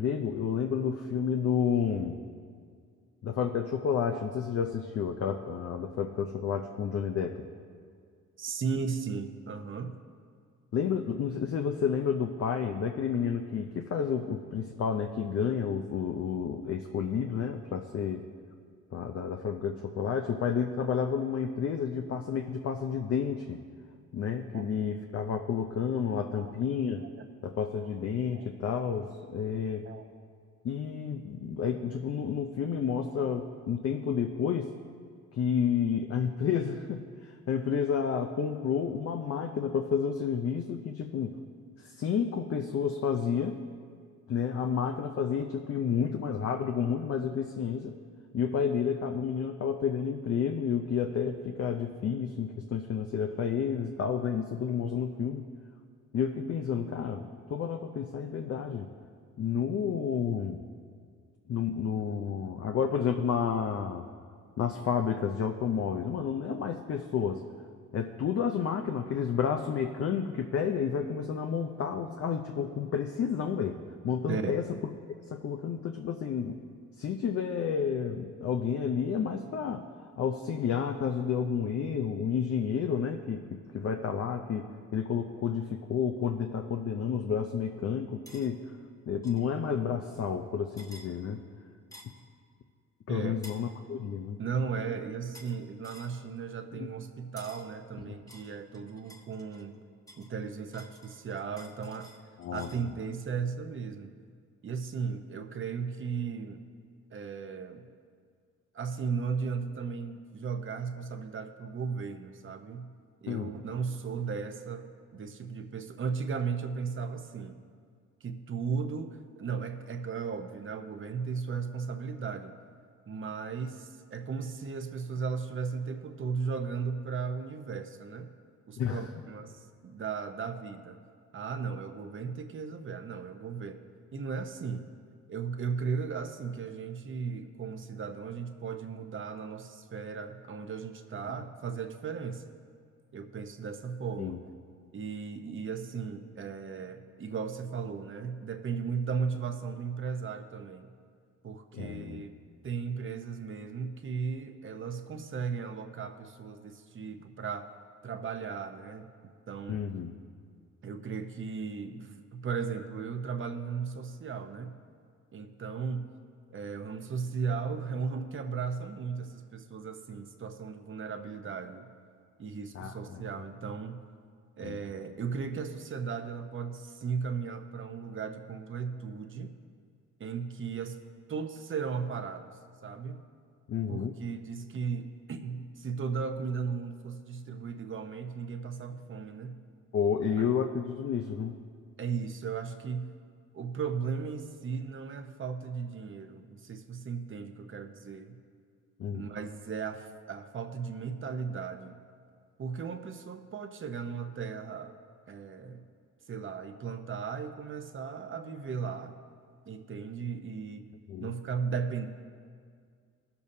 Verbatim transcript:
Eu lembro do filme do da Fábrica de Chocolate, não sei se você já assistiu, aquela a da Fábrica de Chocolate com o Johnny Depp. Sim, sim. Aham. Lembra, não sei se você lembra do pai, daquele menino que, que faz o, o principal, né, que ganha o, o, o- é escolhido, né, para ser pra- da, da Fábrica de Chocolate. O pai dele trabalhava numa empresa de pasta, meio que de pasta de dente, né, que ele ficava colocando a tampinha da pasta de dente e tal. é, E aí, tipo, no, no filme mostra um tempo depois que a empresa, a empresa comprou uma máquina para fazer um serviço que, tipo, cinco pessoas faziam, né? A máquina fazia, tipo, ir muito mais rápido, com muito mais eficiência. E o pai dele acaba, o menino acaba perdendo emprego, e o que até fica difícil em questões financeiras para eles e tal, né? Isso tudo mostra no filme. E eu fiquei pensando, cara, tô parando pra pensar em verdade. No, no, no- agora, por exemplo, na, nas fábricas de automóveis, mano, não é mais pessoas, é tudo as máquinas, aqueles braços mecânicos que pega e vai começando a montar os carros, tipo, com precisão, velho, montando É, peça por peça, colocando, então, tipo assim, se tiver alguém ali, é mais para auxiliar caso dê algum erro, o engenheiro, né, que, que, que vai estar lá, que ele colocou, codificou, está coordenando os braços mecânicos, porque é, não é mais braçal, por assim dizer, né? Pelo menos é. não na maioria, né? Não é, e assim, lá na China já tem um hospital, né, também que é todo com inteligência artificial, então a, a Nossa. tendência é essa mesmo. E assim, eu creio que, é, assim, não adianta também jogar a responsabilidade pro governo, sabe? Eu Hum, não sou dessa, desse tipo de pessoa. Antigamente eu pensava assim, que tudo. Não, é, é, é óbvio, né? O governo tem sua responsabilidade, mas é como se as pessoas elas estivessem o tempo todo jogando para o universo, né? Os problemas da, da vida. Ah, não, é o governo que tem que resolver. Ah, não, é o governo. E não é assim. Eu, eu creio assim que a gente, como cidadão, a gente pode mudar na nossa esfera, onde a gente está, fazer a diferença. Eu penso dessa forma. sim. E, e assim, é, igual você falou, né? Depende muito da motivação do empresário também. É, Porque tem empresas mesmo que elas conseguem alocar pessoas desse tipo para trabalhar, né? Então, uhum, eu creio que, por exemplo, eu trabalho no ramo social, né? Então, é, o ramo social é um ramo que abraça muito essas pessoas assim, em situação de vulnerabilidade e risco ah, social. Então, sim. é, eu creio que a sociedade ela pode sim caminhar para um lugar de completude em que as- todos serão aparados, sabe? Uhum, Porque diz que se toda a comida no mundo fosse distribuída igualmente, ninguém passava fome, né? Pô, e eu acredito nisso, viu? É isso, eu acho que o problema em si não é a falta de dinheiro. Não sei se você entende o que eu quero dizer, Uhum, mas é a, a falta de mentalidade. Porque uma pessoa pode chegar numa terra, é, sei lá, e plantar e começar a viver lá, entende? E não uhum. ficar dependendo.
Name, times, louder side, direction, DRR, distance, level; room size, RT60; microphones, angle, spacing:
voice 1, 0.0-2.2 3.2-7.5 10.7-18.2 18.9-23.6 24.1-27.0 27.4-29.8 30.6-34.7 35.3-41.4 41.8-43.6 44.3-48.0 48.3-55.5 56.1-58.9 59.4-60.6 61.5-64.1 64.6-67.4 67.9-74.6 75.3-76.6 77.0-88.7 89.1-91.4 93.1-94.4 96.7-96.9 98.1-98.2 102.4-102.7 113.3-113.5 128.8-129.1 144.2-144.4 151.7-152.2 159.7-160.2 172.7-173.2 174.6-174.8 183.7-184.1 189.9-191.6 199.0-199.3 211.1-211.3, left 7 dB, 50° left, 5 dB, 0.6 m, -31 dB
voice 2, 8.4-10.0 24.5-25.0 26.4-26.5 26.9-27.3 28.3-28.5 29.8-30.1 42.4-42.5 74.3-74.6 93.1-93.4 94.4-99.8 100.2-102.1 102.5-104.1 104.6-106.6 107.1-107.9 108.7-112.9 113.2-117.6 118.2-122.6 123.1-128.3 128.7-131.0 131.3-133.8 134.1-134.9 135.3-142.5 143.1-144.4 144.9-150.9 151.4-152.3 152.6-157.7 158.0-159.8 160.8-164.7 165.3-166.1 166.5-171.9 172.4-174.0 174.6-179.5 180.2-181.0 181.3-183.2 183.9-189.6 192.0-193.1 193.5-198.4 199.1-202.0 202.6-205.0 205.3-205.8 206.3-209.2 209.7-210.9 211.2-212.1, right 5 dB, 40° right, 7 dB, 0.9 m, -36 dB
sound 1, 88.3-88.5 89.2-89.5 90.8-91.1 91.9-92.2 93.4-93.7 95.3-95.6 95.8-96.1 97.4-97.7 98.3-99.7 100.1-102.9, equal, 10° left, 1.2 m, -52 dB
19.0 x 6.9 x 2.7 m, 2.1 s
cardioid pair, 90°, 30 cm